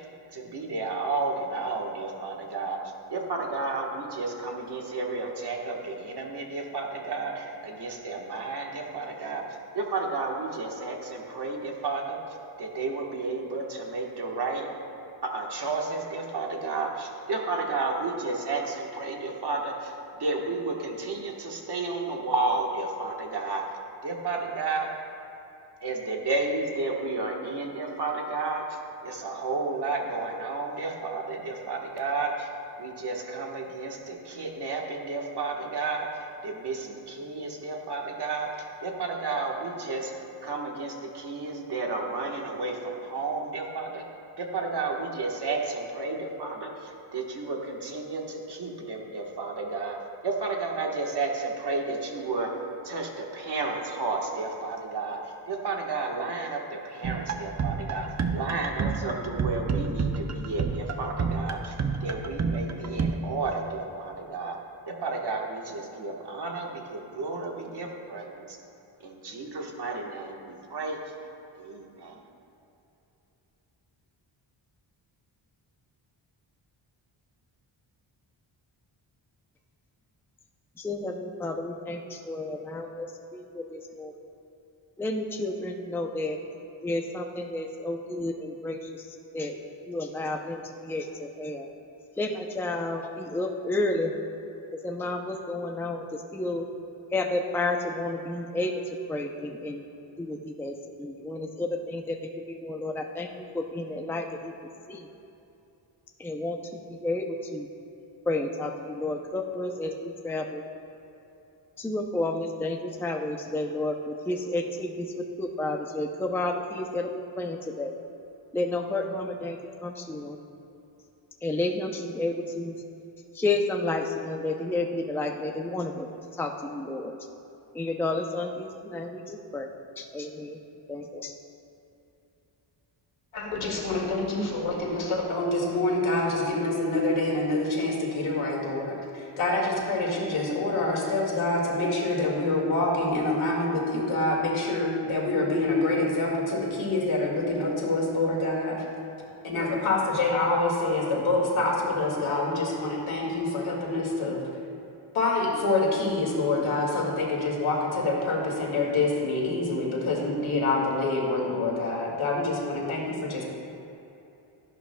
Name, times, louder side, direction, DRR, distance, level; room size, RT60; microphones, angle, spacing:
voice 1, 0.3-2.8 3.1-9.4 9.7-12.2 12.6-14.7 15.2-23.6 24.0-24.9 25.8-32.5 32.8-40.1 40.4-44.0 44.4-50.0 50.2-52.5 52.8-64.6 64.9-68.6 69.0-71.1 71.5-72.2, right 3 dB, 55° right, 0 dB, 1.4 m, -32 dB
sound 1, 57.0-63.1, right 5 dB, 35° right, 0.6 m, -29 dB
voice 2, 80.8-84.3 85.0-86.4 86.8-89.1 89.3-89.6 89.9-91.7 92.2-94.1 94.7-96.7 97.1-98.7 99.1-99.9 100.2-104.5 104.9-105.1 106.2-107.7 108.3-110.6 111.8-117.9 118.5-120.4 121.4-122.8 123.3-127.1 127.7-129.7 130.0-130.6 130.9-131.3, left 2 dB, 5° left, 2 dB, 0.5 m, -31 dB
voice 3, 133.3-148.8 149.4-154.4 155.1-163.4, left 2 dB, 85° left, -2 dB, 2.2 m, -26 dB
13.5 x 11.0 x 2.2 m, 2.8 s
wide cardioid pair, 115°, 48 cm